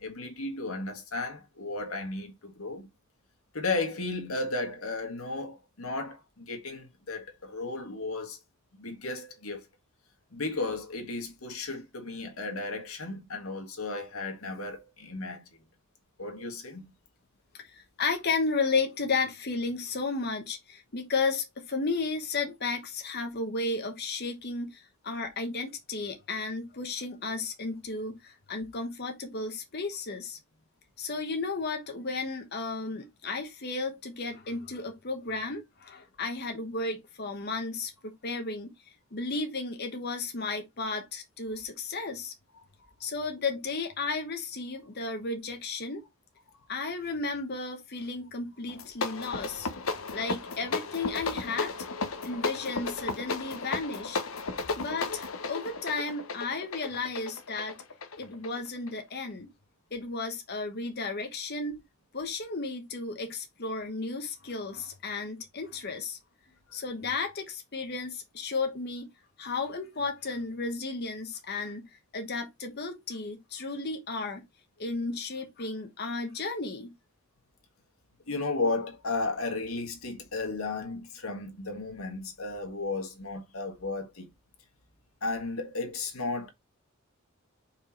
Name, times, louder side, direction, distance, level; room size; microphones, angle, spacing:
voice 1, 0.0-2.9 3.5-8.4 8.8-9.6 10.3-15.5 16.2-16.9 78.3-84.3 85.2-86.5, left 3 dB, 90° left, 1.8 m, -34 dB
voice 2, 17.5-30.4 31.0-38.7 39.1-42.3 43.0-46.0 46.7-49.7 50.1-51.7 52.2-54.2 54.8-57.8 58.2-59.5 59.9-61.8 62.1-66.2 66.7-69.1 69.4-74.4 74.8-76.9, left 3 dB, 50° left, 1.2 m, -33 dB
sound 1, 48.7-59.0, left 4 dB, 75° left, 0.9 m, -34 dB
5.1 x 4.5 x 4.4 m
head